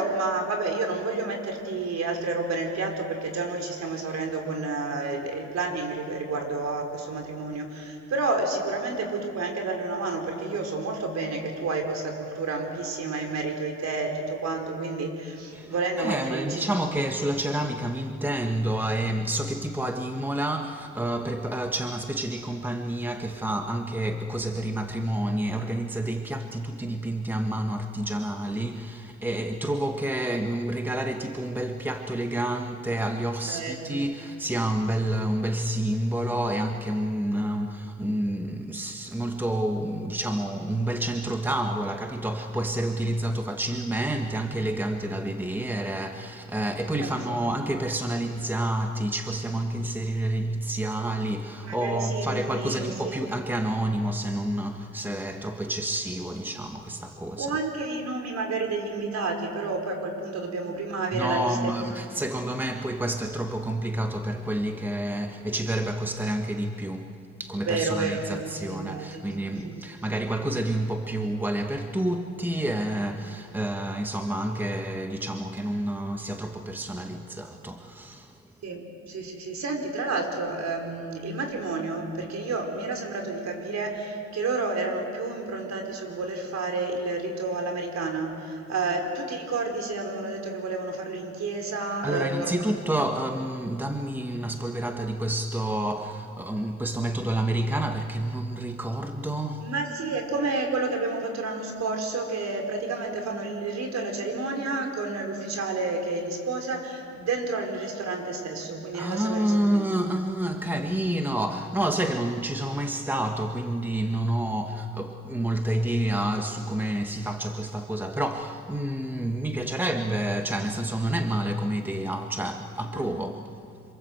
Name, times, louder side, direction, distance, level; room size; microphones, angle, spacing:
voice 1, 0.0-16.7 33.4-34.1 35.0-35.1 46.8-47.4 51.6-53.2 57.4-62.2 67.6-69.2 69.6-70.0 70.3-70.5 78.6-92.6 99.6-109.9 122.9-123.3, right 3 dB, 60° right, 4.9 m, -30 dB
voice 2, 15.5-57.6 61.1-78.3 92.0-99.7 108.9-123.4, right 1 dB, 5° right, 1.5 m, -29 dB
26.5 x 26.5 x 8.0 m
cardioid pair, 90°, 30 cm